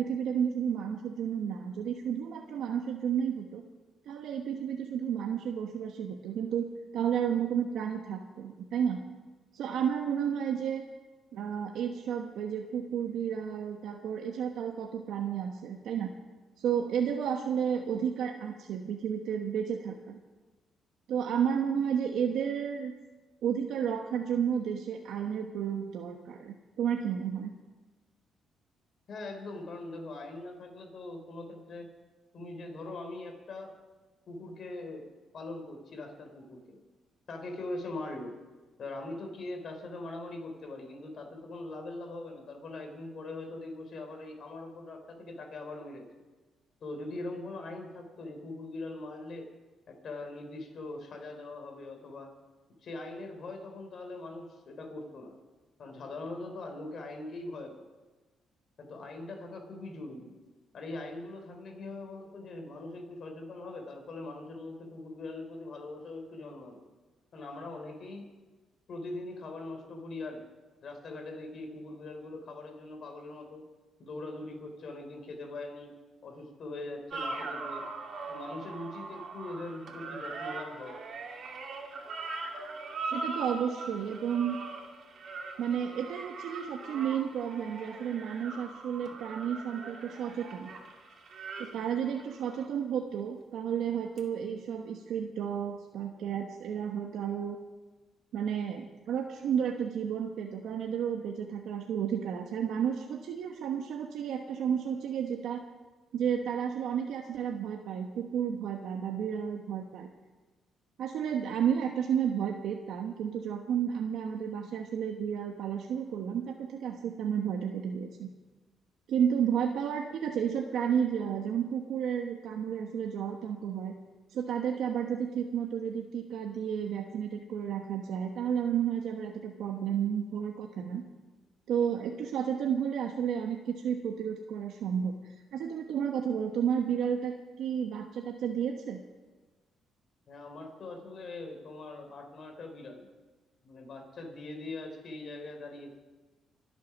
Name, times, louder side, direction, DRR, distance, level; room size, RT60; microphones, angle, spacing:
voice 1, 0.0-3.6 4.1-6.7 6.9-9.0 9.5-10.8 11.3-16.1 16.6-20.2 21.1-22.9 23.4-27.5 83.1-84.6 85.6-90.7 91.6-97.6 98.3-105.6 106.1-110.1 111.0-118.3 119.1-123.9 124.3-131.0 131.7-139.0, right 8 dB, 80° right, 3 dB, 1.2 m, -32 dB
voice 2, 29.1-31.9 32.3-33.7 34.3-35.1 35.3-36.8 37.3-38.4 38.8-46.1 46.8-49.5 49.9-52.3 52.8-55.4 55.8-57.9 58.8-60.4 60.7-66.8 67.3-68.3 68.9-70.5 70.8-73.6 74.0-75.9 76.2-77.8 78.3-81.0 140.3-143.1 143.6-145.9, left 2 dB, 55° left, 4 dB, 3.9 m, -42 dB
sound 1, 77.1-92.7 94.2-94.3, right 3 dB, 55° right, 2.6 m, -41 dB
25.0 x 8.4 x 6.2 m, 1.3 s
cardioid pair, 90°, 0 cm